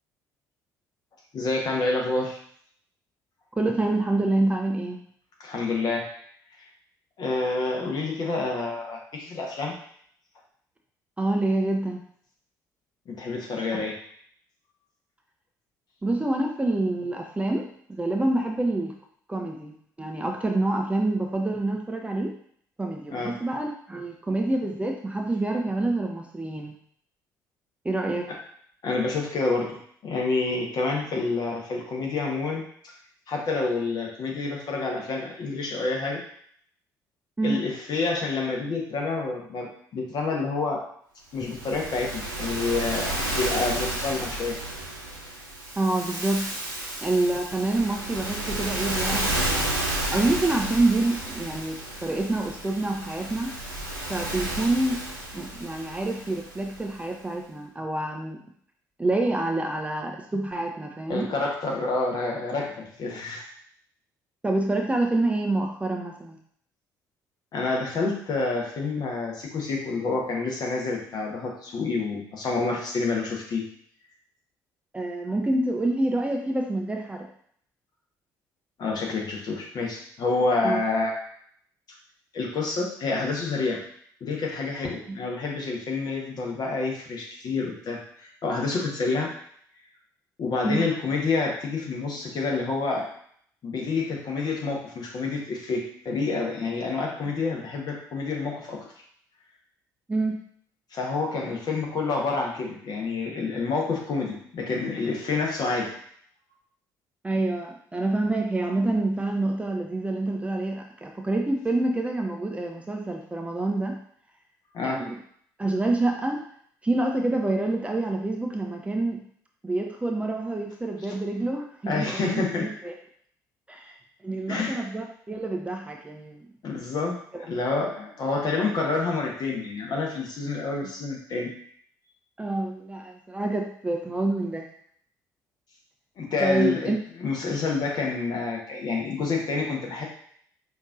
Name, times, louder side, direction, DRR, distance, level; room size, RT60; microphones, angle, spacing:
voice 1, 1.3-2.4 5.4-6.1 7.2-9.7 13.1-14.0 23.1-23.4 28.8-29.8 30.0-32.9 33.3-36.2 37.4-40.8 41.3-44.6 61.1-63.5 67.5-73.6 78.8-81.1 82.3-83.8 84.2-89.3 90.4-93.1 93.6-98.9 100.9-105.9 114.7-115.0 121.9-122.7 124.5-124.8 126.6-131.5 136.2-140.0, left 3 dB, 45° left, 0 dB, 1.0 m, -28 dB
voice 2, 3.6-5.0 11.2-12.0 16.0-18.9 19.3-22.4 22.8-26.7 27.8-28.3 37.4-37.7 41.4-41.5 45.8-46.5 47.0-53.6 54.1-55.0 55.3-58.4 59.0-61.3 64.4-66.4 74.9-77.3 80.6-80.8 85.1-85.2 90.6-90.8 100.1-100.4 107.2-114.0 114.8-115.2 115.6-116.4 116.8-119.2 119.6-122.9 123.7-124.0 124.2-126.4 127.3-127.5 132.4-134.7 136.4-137.0, right 2 dB, 15° right, 2 dB, 0.5 m, -27 dB
Waves surf, 41.4-56.9, right 1 dB, 90° right, 0.9 m, -32 dB
5.2 x 2.6 x 2.4 m, 0.62 s
figure-of-eight pair, 50°, 10 cm